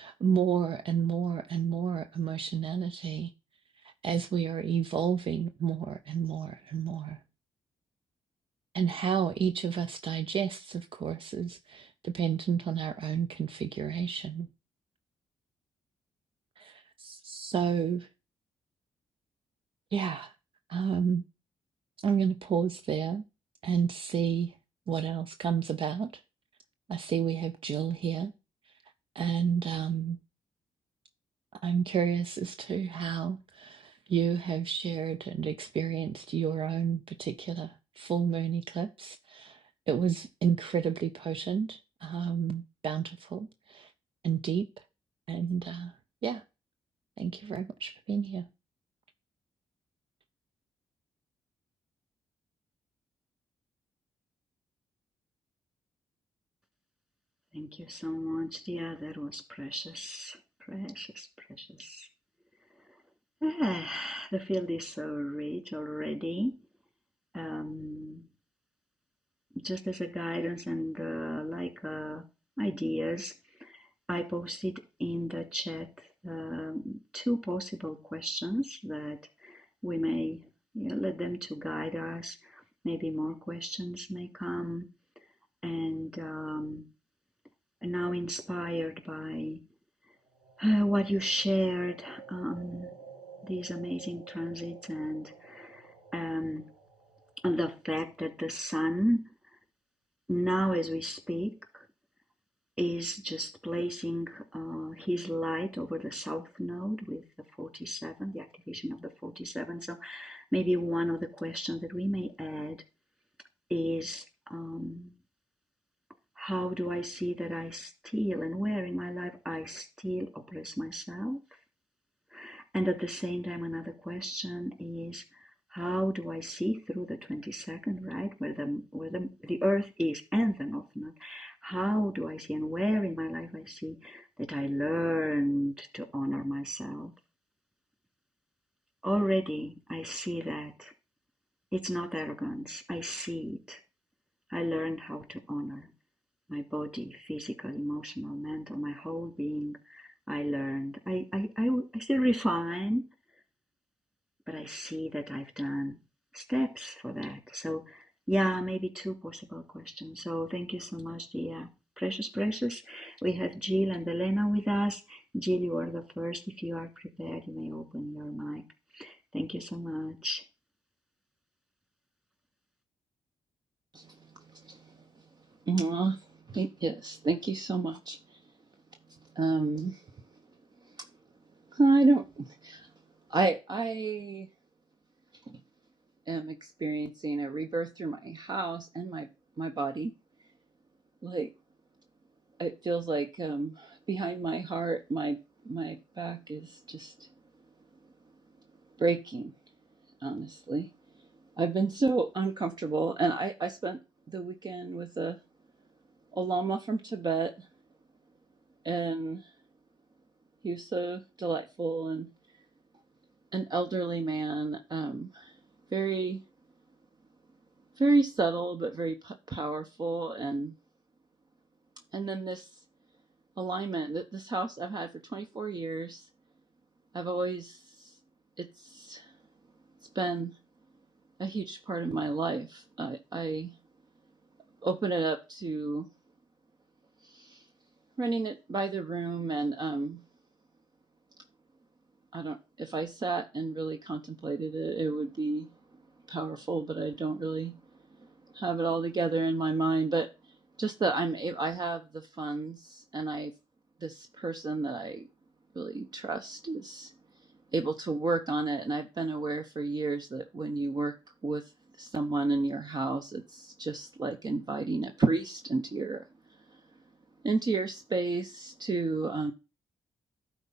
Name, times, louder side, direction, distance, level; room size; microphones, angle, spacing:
voice 1, 0.0-3.3 3.8-7.2 8.7-14.5 16.6-18.1 19.9-20.3 20.7-21.2 22.0-23.2 23.6-24.6 24.9-26.2 26.9-28.3 29.1-30.2 31.6-39.6 39.9-43.9 44.2-44.7 45.3-45.9 46.2-46.4 47.2-48.4, right 7 dB, 55° right, 0.6 m, -31 dB
voice 2, 57.5-62.1 63.4-66.5 67.3-68.3 69.5-72.2 72.6-73.3 73.6-80.5 80.7-84.9 85.6-86.9 87.8-89.7 90.6-93.0 93.4-96.7 97.4-99.2 100.3-101.8 102.8-107.3 107.6-112.8 113.7-115.1 116.4-121.4 122.3-137.1 139.0-140.9 141.7-143.8 144.5-145.9 146.5-153.0 154.5-156.0 156.3-168.7 168.9-170.4, equal, 10° right, 2.8 m, -33 dB
sound 1, 90.3-98.3, right 6 dB, 90° right, 1.6 m, -52 dB
voice 3, 174.5-175.0 175.7-178.4 179.3-180.0 181.7-182.9 183.3-184.5 185.5-185.6 186.3-189.3 189.6-190.1 191.2-191.5 192.6-195.4 195.6-197.3 199.0-199.5 200.2-200.9 201.6-204.0 204.3-205.4 206.3-207.7 208.8-209.5 210.6-212.3 213.5-215.6 215.9-216.4 218.0-220.8 222.1-222.8 223.6-226.3 227.1-228.1 228.6-229.3 230.1-230.6 231.4-233.8 234.8-236.1 237.2-237.6 238.2-240.2 242.3-245.7 246.3-247.8 248.5-250.3 250.8-253.5 254.0-255.3 255.7-257.1 257.7-261.1 261.4-261.7 262.0-266.2 266.7-266.8 267.4-269.5, right 3 dB, 40° right, 0.9 m, -31 dB
11.5 x 4.3 x 5.7 m
hypercardioid pair, 45°, 10 cm